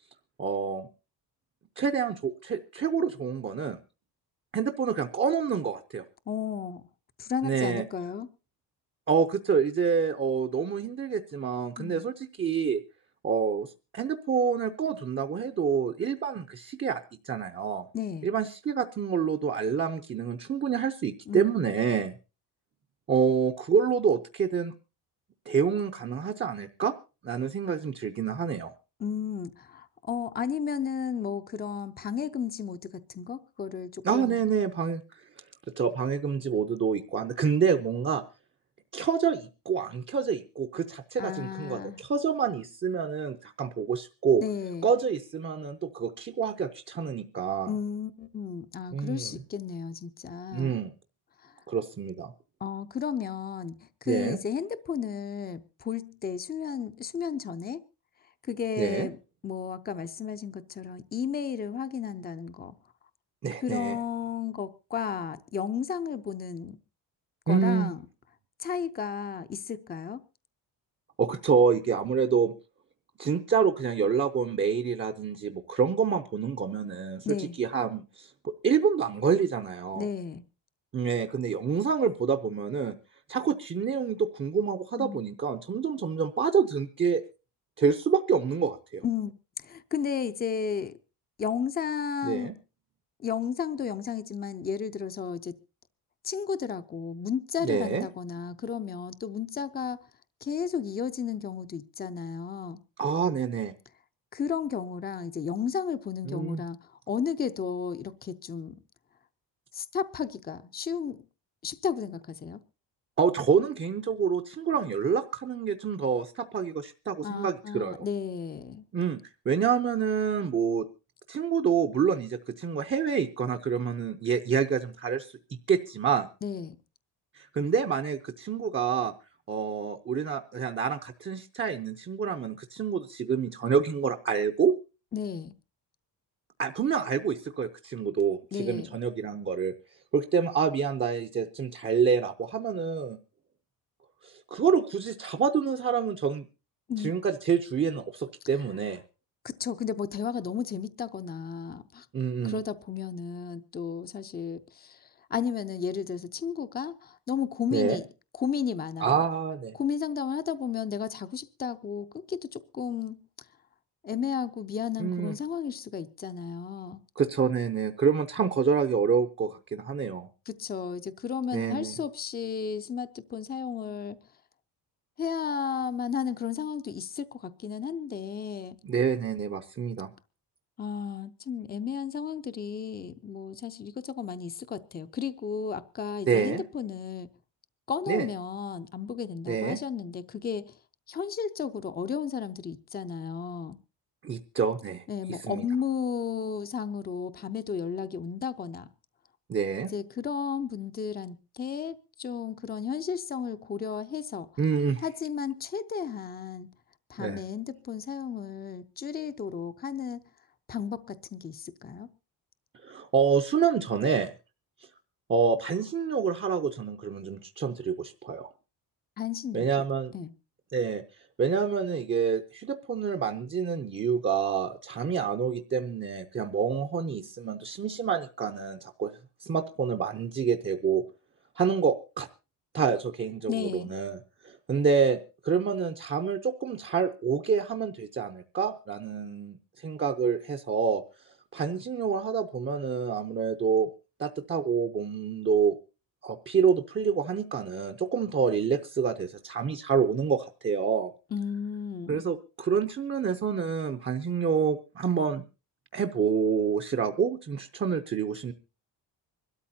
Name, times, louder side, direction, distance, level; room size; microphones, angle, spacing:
voice 1, 0.4-0.9 1.8-3.8 4.5-6.0 7.4-7.8 9.1-12.8 13.2-17.9 18.2-22.1 23.1-24.7 25.5-26.9 27.2-28.7 34.0-35.0 35.8-38.2 38.9-44.4 44.8-47.7 48.9-49.3 50.5-50.9 51.7-52.3 54.1-54.4 58.8-59.1 63.4-64.0 67.5-67.9 71.2-72.5 73.2-80.1 80.9-82.9 83.3-87.2 87.8-89.0 92.2-92.5 97.6-98.1 103.0-103.7 106.3-106.6 113.2-118.0 118.9-119.2 119.5-120.9 121.3-125.3 125.7-126.3 127.4-129.1 129.5-134.7 136.6-139.7 140.1-143.2 144.2-146.5 147.0-149.0 152.1-152.6 157.7-158.0 159.0-159.7 165.0-165.3 167.2-170.3 171.5-172.0 178.8-180.1 186.3-186.6 188.1-188.3 189.5-189.8 194.2-195.0 195.4-195.6 199.5-199.9 204.6-205.0 207.2-207.4 212.8-214.3 215.3-218.5 219.5-220.1 220.7-221.0 221.4-229.1 229.4-231.0 231.6-232.3 232.7-234.2 234.4-235.2 235.4-239.6 239.8-241.0 241.5-243.9 244.2-245.8 246.2-251.1 252.1-255.4 255.9-258.5, right 6 dB, 30° right, 0.7 m, -27 dB
voice 2, 6.3-6.8 7.2-8.3 11.8-12.1 17.9-18.3 21.3-21.5 29.0-34.4 41.2-42.0 44.4-44.9 47.7-50.7 51.4-51.5 52.6-57.8 58.5-59.1 59.4-62.8 63.6-66.8 67.5-68.0 68.6-70.2 77.2-77.6 79.9-80.5 84.9-85.2 89.0-91.0 91.4-92.5 93.2-95.5 96.2-100.0 100.4-102.8 104.3-108.8 109.7-111.2 111.6-112.6 117.2-118.8 126.4-126.8 135.1-135.5 138.5-139.0 146.9-147.1 149.4-152.1 152.4-158.1 158.4-159.2 159.7-163.2 164.0-167.0 170.5-174.2 175.2-178.8 180.8-187.3 187.9-190.7 191.1-193.8 195.1-198.9 199.9-204.5 205.0-206.7 207.1-210.2 210.7-212.1 219.2-219.7 220.1-220.3 233.5-233.9 251.3-252.2, left 7 dB, 25° left, 0.6 m, -33 dB
25.0 x 13.0 x 2.7 m
cardioid pair, 150°, 41 cm